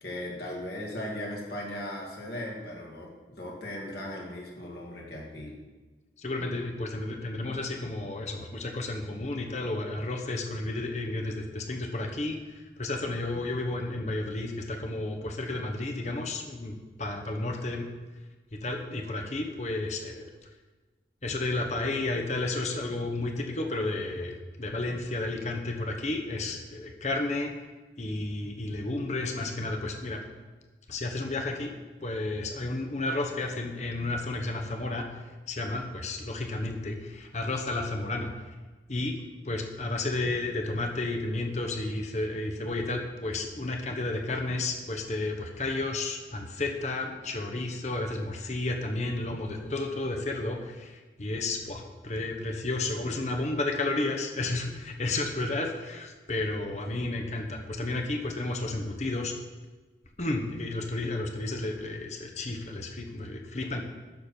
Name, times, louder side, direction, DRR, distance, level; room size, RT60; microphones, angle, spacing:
voice 1, 0.0-5.5, left 1 dB, 65° left, -3 dB, 2.3 m, -38 dB
voice 2, 6.2-17.9 18.5-20.2 21.2-27.5 28.0-30.2 30.9-35.2 35.5-38.3 38.9-39.1 39.4-59.3 60.2-63.8, left 2 dB, 40° left, 3 dB, 1.0 m, -32 dB
12.0 x 6.5 x 4.4 m, 1.3 s
head